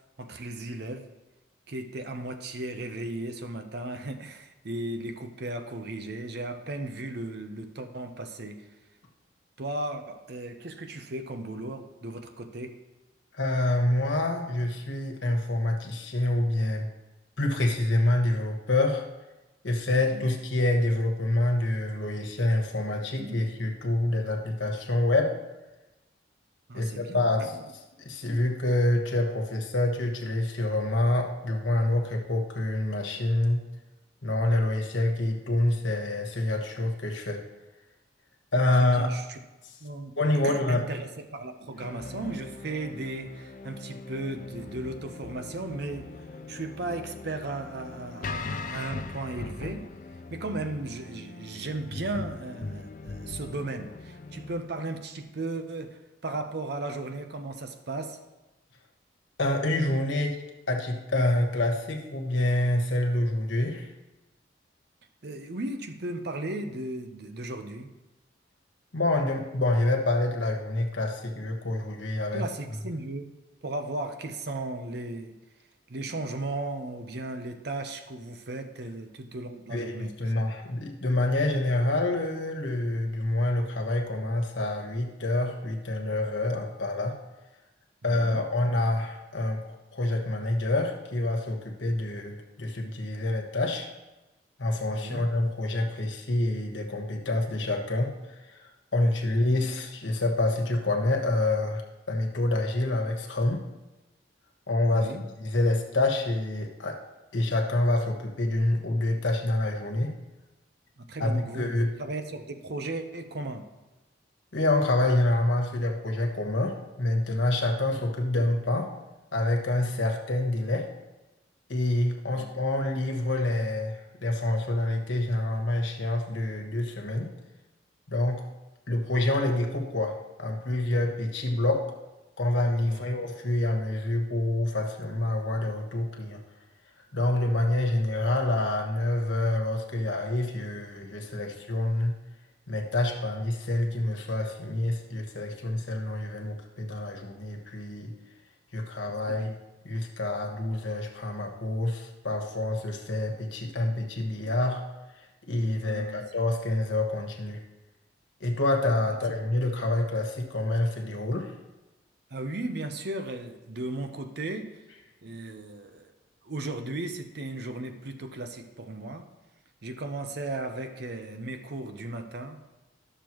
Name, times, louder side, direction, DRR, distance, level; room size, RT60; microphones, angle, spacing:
voice 1, 0.2-1.1 1.7-8.6 9.6-12.8 19.9-20.3 23.2-23.6 26.7-27.2 38.8-39.4 39.8-40.1 40.4-46.1 46.5-49.9 50.3-58.2 65.2-67.9 72.3-73.3 73.6-75.4 75.9-80.1 88.1-88.4 94.9-95.3 104.9-105.2 111.0-113.7 122.3-122.5 149.3-149.5 155.8-156.2 162.3-164.8 165.2-166.1 166.4-169.3 169.8-172.6, right 2 dB, 60° right, 7 dB, 0.7 m, -36 dB
voice 2, 13.3-16.9 17.4-19.0 19.6-25.4 26.7-33.6 34.2-37.4 38.5-39.1 39.6-39.8 40.2-40.9 59.4-60.4 60.7-63.9 68.9-72.4 79.7-87.2 88.0-93.9 94.6-103.6 104.7-107.0 107.3-110.1 111.2-112.0 114.5-118.9 119.3-120.9 121.7-127.3 128.1-128.5 128.9-131.9 132.4-136.4 137.1-142.1 142.7-148.1 148.7-149.6 149.8-154.8 155.2-157.6 158.4-161.5, left 2 dB, 90° left, 1 dB, 1.3 m, -27 dB
sound 1, 41.8-54.6, left 3 dB, 45° left, 0.4 m, -40 dB
12.0 x 6.7 x 3.1 m, 1.1 s
head